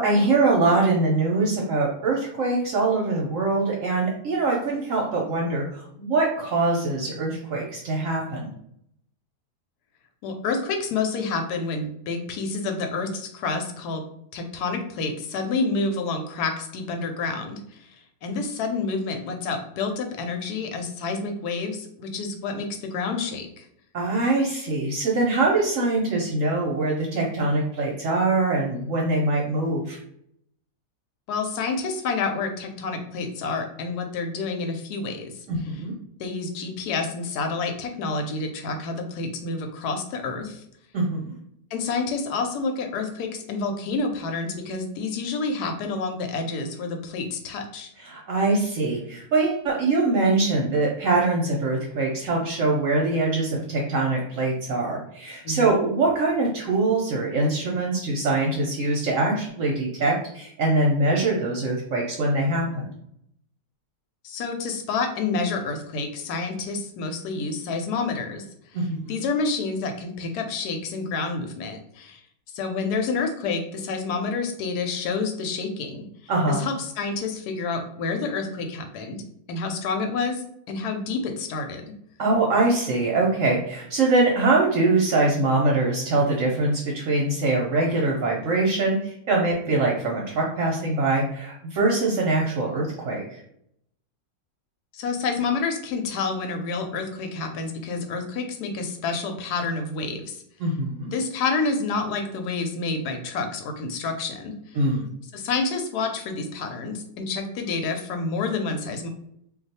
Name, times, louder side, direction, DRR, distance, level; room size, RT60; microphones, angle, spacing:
voice 1, 0.0-8.5 23.9-30.0 35.5-35.9 40.9-41.4 48.0-62.9 68.7-69.2 76.3-76.6 82.2-93.2 100.6-101.1 104.8-105.0, right 2 dB, 65° right, -2 dB, 0.8 m, -23 dB
voice 2, 10.2-14.1 14.3-17.8 18.2-23.7 31.3-35.3 36.2-40.6 41.7-47.9 55.4-55.8 64.2-68.4 69.1-72.2 72.5-76.1 76.5-81.9 94.9-100.4 101.1-104.5 105.3-109.1, left 4 dB, 80° left, 5 dB, 1.1 m, -28 dB
2.4 x 2.3 x 4.0 m, 0.71 s
omnidirectional pair, 1.7 m